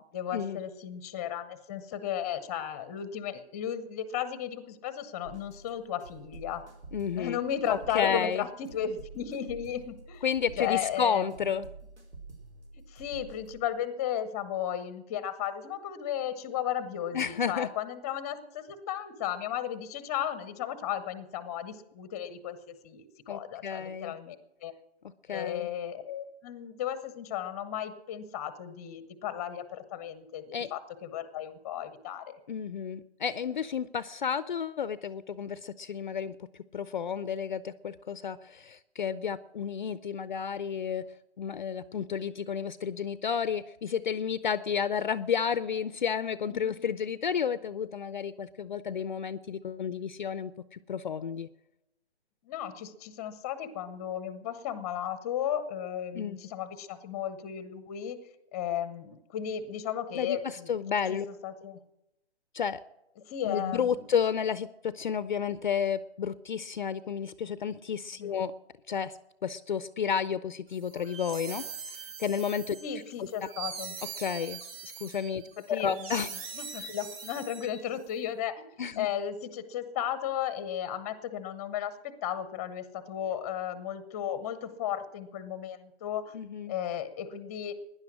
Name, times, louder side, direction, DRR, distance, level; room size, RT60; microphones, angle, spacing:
voice 1, 0.0-6.6 7.2-10.2 10.6-11.3 12.7-24.7 25.3-32.4 46.5-46.6 52.5-58.2 58.5-60.7 61.1-61.8 63.3-64.1 68.2-68.4 72.8-74.0 75.7-76.2 76.6-86.4 86.7-87.7, left 10 dB, 15° left, 13 dB, 0.7 m, -35 dB
sound 1, 5.2-13.5, right 3 dB, 85° right, 4.4 m, -49 dB
voice 2, 6.9-7.4 7.7-8.4 10.2-11.7 17.1-17.7 23.3-24.1 25.3-25.7 30.5-30.7 32.5-36.4 36.7-51.5 56.1-56.4 60.1-61.3 62.5-62.8 63.4-68.5 68.9-71.6 72.2-72.8 73.4-73.5 74.2-76.3 78.8-79.1 86.3-86.7, left 7 dB, 45° left, 15 dB, 0.5 m, -31 dB
sound 2, 70.8-78.1, right 6 dB, 60° right, 5.0 m, -42 dB
16.5 x 10.5 x 6.1 m, 0.88 s
hypercardioid pair, 155°, 33 cm